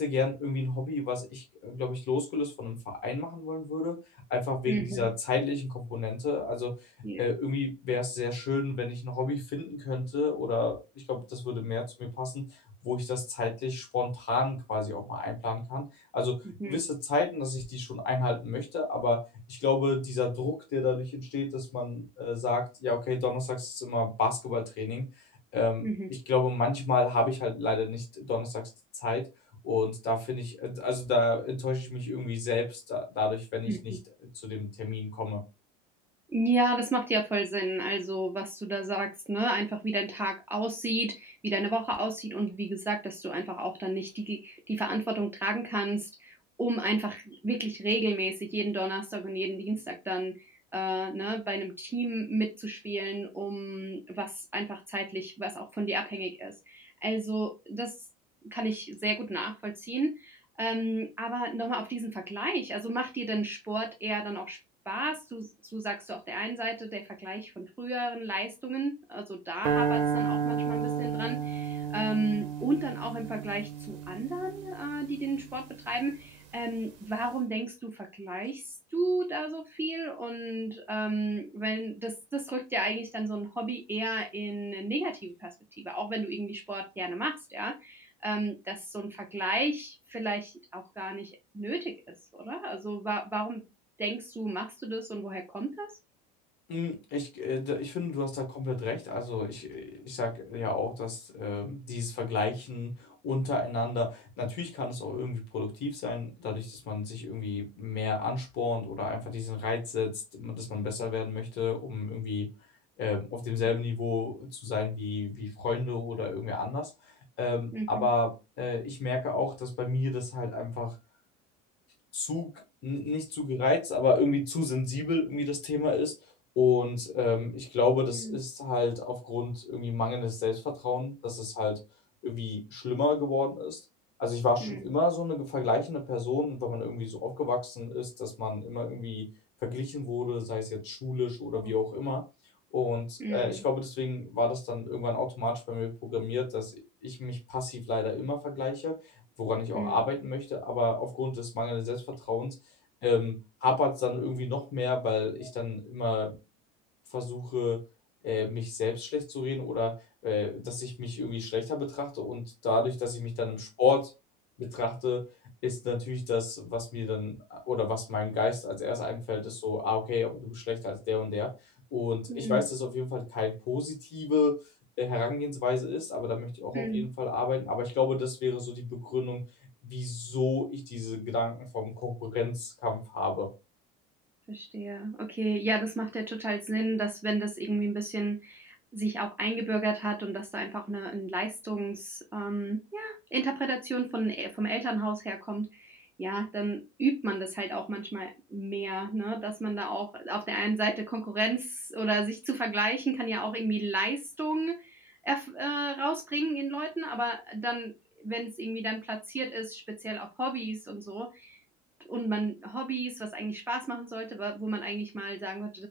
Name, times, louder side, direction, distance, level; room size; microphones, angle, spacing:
voice 1, 0.0-4.0 4.3-6.7 7.2-12.4 12.8-15.9 16.1-19.2 19.5-25.1 25.5-28.6 28.9-29.3 29.6-34.0 34.3-35.4 96.7-112.5 113.0-116.9 117.4-120.9 122.1-122.5 122.8-126.1 126.6-131.8 132.2-133.8 134.2-139.3 139.6-142.2 142.7-149.0 149.4-152.5 153.0-156.4 157.1-157.8 158.2-160.0 160.2-164.1 164.6-165.3 165.6-171.5 171.9-174.6 175.0-179.4 179.8-183.5, left 4 dB, 55° left, 1.1 m, -31 dB
voice 2, 4.7-5.1 7.0-7.3 16.6-16.8 25.8-26.1 33.7-34.0 36.3-57.9 58.4-64.6 64.9-91.3 91.5-93.7 94.0-95.9 117.7-118.1 128.2-128.4 134.6-134.8 141.5-141.7 143.2-143.6 149.7-150.0 172.3-172.7 176.7-177.1 184.5-211.6 212.0-215.9, right 2 dB, 10° right, 0.4 m, -32 dB
sound 1, 69.6-76.0, right 7 dB, 85° right, 0.6 m, -32 dB
2.9 x 2.0 x 2.3 m
supercardioid pair, 120°, 21 cm